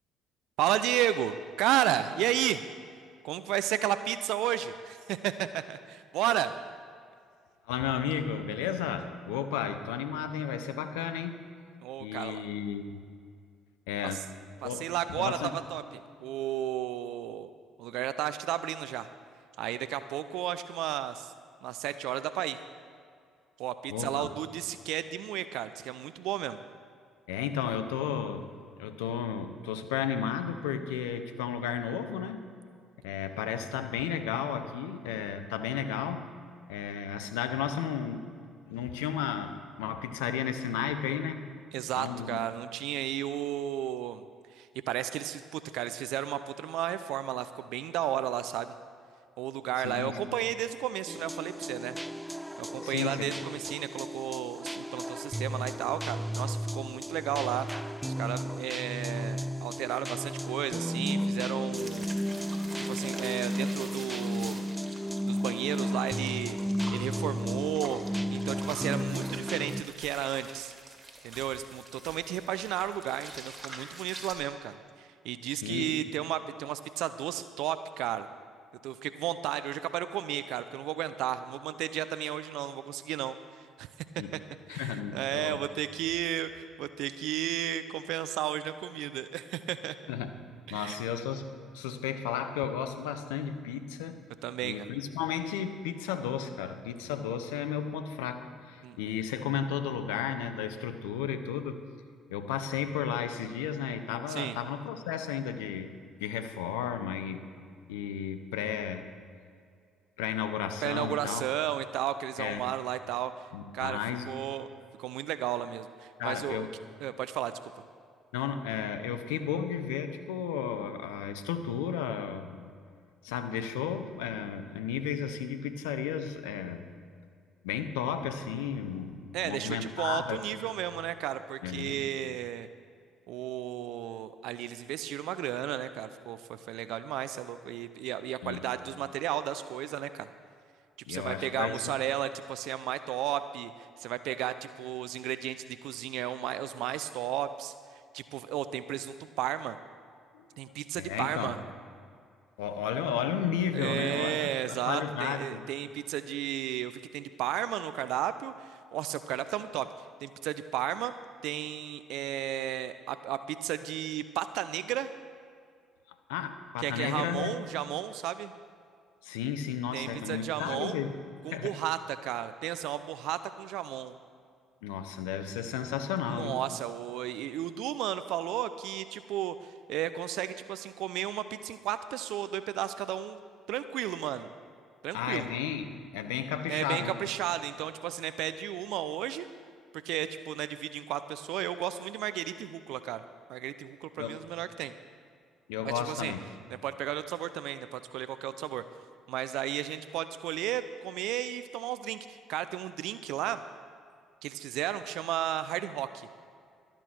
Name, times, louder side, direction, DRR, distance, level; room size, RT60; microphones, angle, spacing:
voice 1, 0.6-2.6 3.2-6.5 11.8-12.4 14.0-14.2 14.6-15.8 16.2-17.5 17.8-19.1 19.6-21.3 21.6-22.6 23.6-26.6 41.7-44.2 44.5-48.7 49.4-52.0 52.6-57.7 58.2-62.1 62.8-64.7 65.2-66.6 66.9-70.7 71.2-78.3 78.8-83.9 84.1-84.4 84.7-90.0 90.7-91.0 94.4-94.9 98.8-99.0 104.3-104.6 110.8-114.0 114.3-114.7 115.0-116.7 117.0-117.5 129.3-132.7 133.3-136.4 136.7-140.3 141.1-147.7 148.1-149.8 150.6-151.6 153.7-159.9 160.2-161.1 161.4-165.1 166.8-168.5 169.9-171.0 171.4-174.1 176.3-183.4 183.7-184.5 185.0-185.5 186.7-189.5 190.0-193.2 193.5-194.9 195.8-196.3 196.8-198.8 199.3-203.6 204.4-206.3, right 12 dB, 75° right, 13 dB, 0.4 m, -33 dB
voice 2, 7.7-11.4 12.0-13.1 13.9-14.2 14.6-14.9 15.2-15.5 23.9-24.3 27.3-28.5 28.8-32.4 33.0-36.3 36.7-38.2 38.7-41.4 42.0-42.4 49.8-50.2 52.8-53.3 75.5-75.9 84.2-84.3 84.7-85.6 90.1-90.3 90.7-91.5 91.7-94.2 94.6-101.8 102.3-105.9 106.2-107.5 107.9-109.1 110.2-111.4 112.4-112.6 113.5-114.3 116.2-116.7 118.3-122.7 123.2-126.9 127.6-130.4 131.6-132.0 138.4-138.6 141.1-141.9 150.3-150.4 150.9-151.5 152.6-155.6 166.3-167.6 169.2-171.1 171.5-171.7 174.8-176.5 185.1-187.1 194.2-194.4 195.7-196.4, left 9 dB, 85° left, 10 dB, 0.7 m, -33 dB
sound 1, 51.1-69.8, equal, 5° right, 0.5 m, -34 dB
sound 2, 61.7-74.3, right 2 dB, 35° right, 2.4 m, -46 dB
13.0 x 8.9 x 6.0 m, 2.3 s
hypercardioid pair, 60°, 0 cm